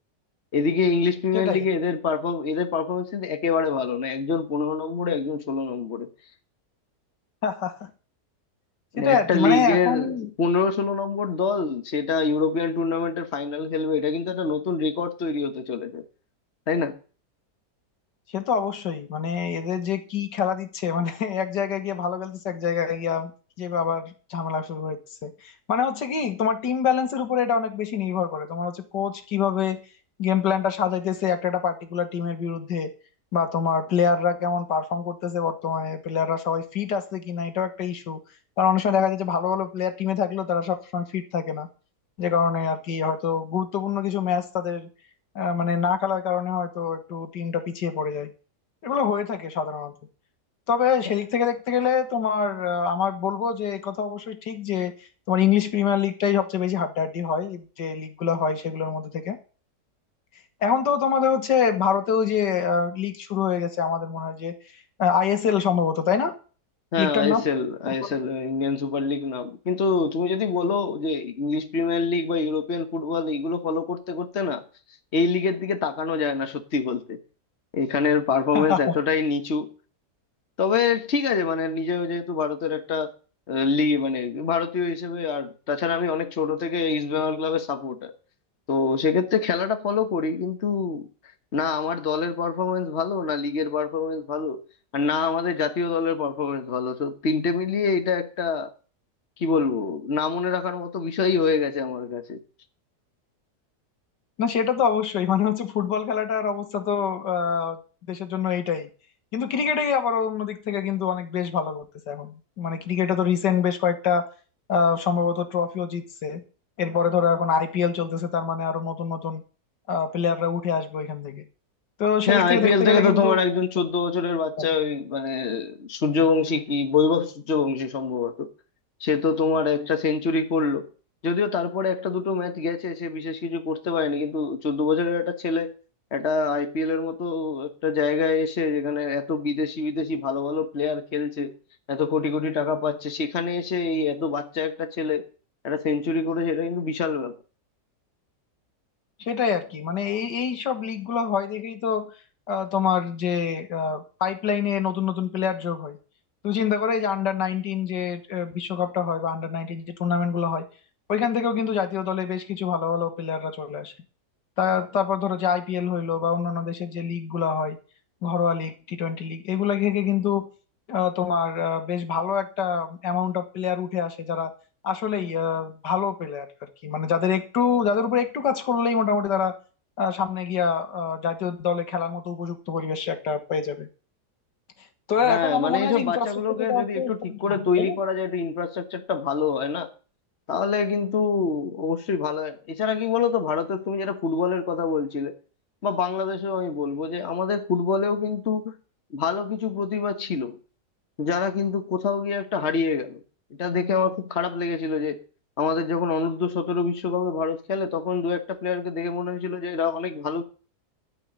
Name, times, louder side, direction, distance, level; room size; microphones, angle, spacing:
voice 1, 0.5-6.1 8.9-10.1 10.4-16.0 16.7-17.0 66.9-74.6 75.1-77.2 77.7-79.7 80.6-83.1 83.5-88.1 88.7-91.1 91.5-94.6 94.9-98.7 99.4-102.4 122.3-128.5 129.0-130.9 131.2-135.7 136.1-141.5 141.9-145.3 145.6-147.3 185.2-189.9 190.5-195.3 195.8-198.7 199.1-200.6 201.2-203.2 203.6-205.2 205.6-210.4, left 5 dB, 40° left, 1.5 m, -25 dB
voice 2, 7.4-7.9 9.0-10.3 18.3-23.3 23.6-29.8 30.2-32.9 33.3-38.2 38.6-41.7 42.2-44.9 45.4-48.3 48.8-49.9 50.7-54.9 55.3-59.4 60.6-64.6 65.0-66.4 67.0-67.5 67.9-68.2 78.5-79.0 104.4-107.8 108.1-108.9 109.3-114.3 114.7-116.4 116.8-119.4 119.9-121.4 122.0-123.4 124.6-124.7 149.2-152.1 152.5-156.0 156.4-160.7 161.1-163.9 164.6-167.8 168.2-170.5 170.9-174.5 174.8-179.6 180.0-183.9 185.1-186.3 186.6-188.0, left 7 dB, 90° left, 2.0 m, -25 dB
12.5 x 5.4 x 8.7 m
omnidirectional pair, 1.8 m